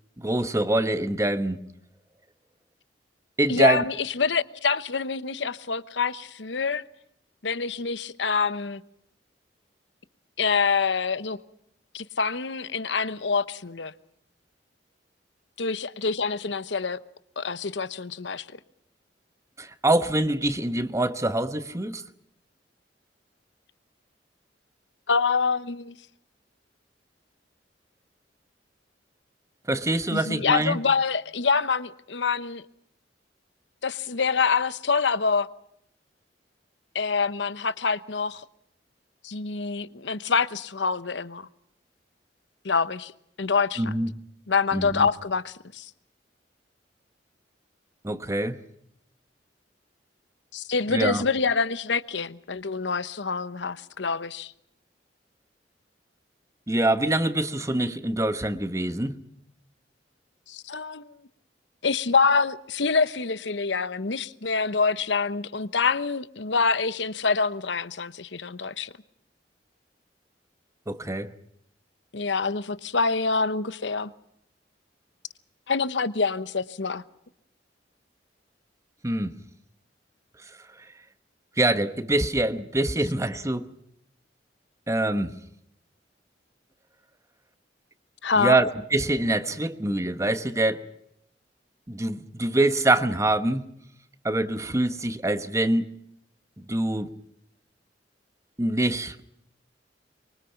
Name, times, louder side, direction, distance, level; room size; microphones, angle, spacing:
voice 1, 0.2-1.6 3.4-3.8 19.6-22.0 29.7-30.8 43.8-44.1 44.7-45.1 48.0-48.6 50.9-51.2 56.7-59.2 70.9-71.3 79.0-79.3 81.6-83.7 84.9-85.3 88.4-90.8 91.9-93.6 94.2-95.9 96.6-97.1 98.6-99.2, right 1 dB, 15° right, 1.1 m, -24 dB
voice 2, 3.5-6.8 7.4-8.8 10.4-11.4 11.9-13.9 15.6-17.0 17.4-18.5 25.1-26.0 30.1-32.6 33.8-35.5 36.9-38.4 39.2-41.5 42.6-43.1 43.4-43.9 44.5-45.9 50.5-54.5 60.5-61.1 61.8-68.9 72.1-74.1 75.7-77.0 88.2-88.6, left 5 dB, 75° left, 1.0 m, -26 dB
25.0 x 24.0 x 5.8 m
head